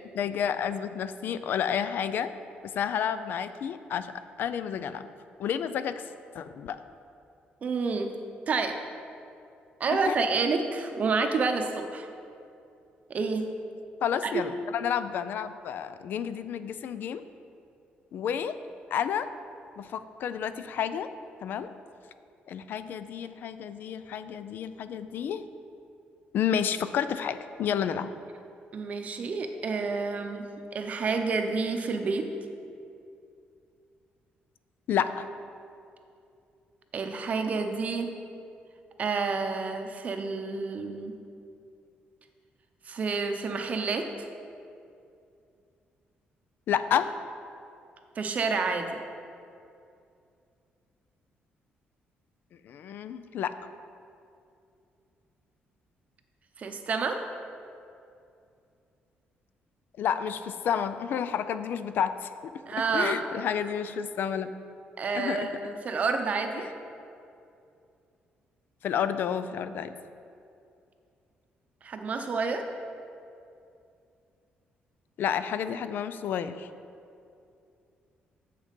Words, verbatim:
لا جاي اثبت نفسي ولا اي حاجه، بس انا هلعب معاكي عشان انا ليه مزاج العب وليه مزاج اكسب بقى. امم طيب انا سايقالك ومعاكي بعد الصبح. ايه خلاص يلا يلا نلعب نلعب جيم جديد من الجيسنج جيم. وانا بفكر دلوقتي في حاجه. تمام، الحاجه دي الحاجه دي الحاجه دي الحاجه دي ماشي، فكرت في حاجه، يلا نلعب. ماشي. أم... الحاجة دي في البيت؟ لا. الحاجة دي آه في ال... في في محلات؟ لا. في الشارع عادي؟ م- لا. في السما؟ لا مش في السما. الحركات دي مش بتاعتي. اه الحاجه دي مش في السما، لا. آه، في الأرض عادي؟ في الارض، اه في الارض عادي. حجمها صغير؟ لا الحاجه دي حجمها مش صغير.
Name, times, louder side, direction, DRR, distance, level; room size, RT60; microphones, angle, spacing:
voice 1, 0.1-2.3 2.6-4.1 4.4-5.1 5.4-6.0 6.3-6.8 10.1-10.2 14.0-17.2 18.1-18.5 18.9-19.3 19.8-21.1 21.4-21.7 22.5-25.4 26.3-28.1 34.9-35.3 46.7-47.1 52.6-53.5 60.0-62.6 62.9-64.5 65.1-65.5 66.6-66.7 68.8-69.9 75.2-76.7, left 8 dB, 60° left, 12 dB, 0.3 m, -30 dB
voice 2, 7.6-8.1 8.5-8.7 9.8-12.1 13.1-13.4 14.2-14.3 28.7-30.4 30.7-32.2 36.9-38.1 39.0-41.1 42.9-44.3 48.2-48.9 56.6-57.2 62.7-63.2 65.0-66.6 71.8-72.6, right 4 dB, 40° right, 5 dB, 0.7 m, -29 dB
7.2 x 6.5 x 5.2 m, 2.5 s
cardioid pair, 145°, 4 cm